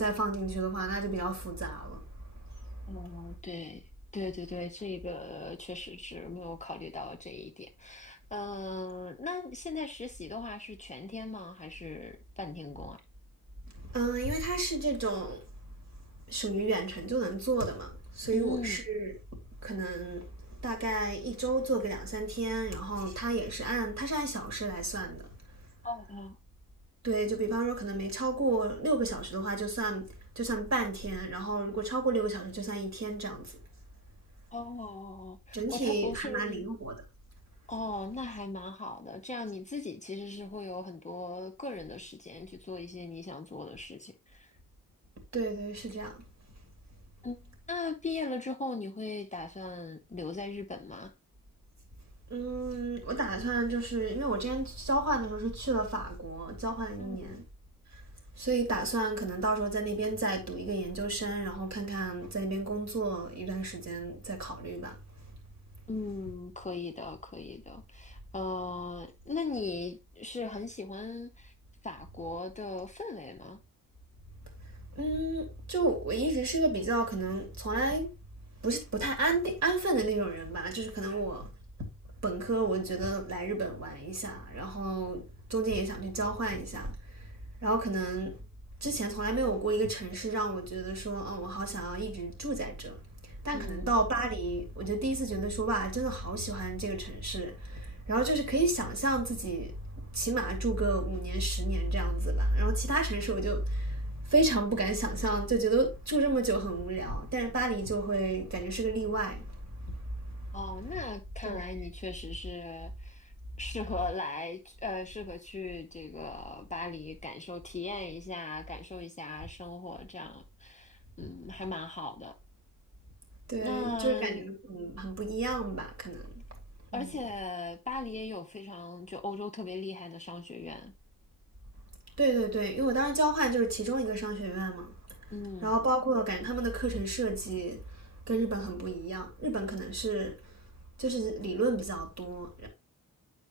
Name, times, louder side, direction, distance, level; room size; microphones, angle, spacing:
voice 1, 0.0-2.0 13.9-15.4 16.3-19.1 19.6-20.2 20.6-25.2 27.0-30.0 30.4-33.5 35.5-36.9 45.3-46.1 52.3-57.4 58.4-64.9 75.0-78.1 78.6-81.5 82.2-85.2 85.5-87.3 87.6-88.3 88.8-93.0 93.2-109.5 110.2-110.3 111.4-111.6 123.5-126.2 126.9-127.1 132.2-134.9 135.6-140.5 141.0-142.7, right 2 dB, 50° right, 2.5 m, -31 dB
voice 2, 2.9-3.9 4.1-13.0 18.3-18.8 25.8-26.4 34.5-36.6 37.7-44.5 47.2-51.1 57.0-57.4 65.9-71.5 71.8-73.6 81.0-81.2 87.9-88.0 93.5-94.0 110.5-113.3 113.6-122.4 123.6-124.4 126.9-130.9 135.3-135.7, left 3 dB, 20° left, 0.6 m, -39 dB
8.8 x 4.5 x 3.0 m
wide cardioid pair, 135°, 35 cm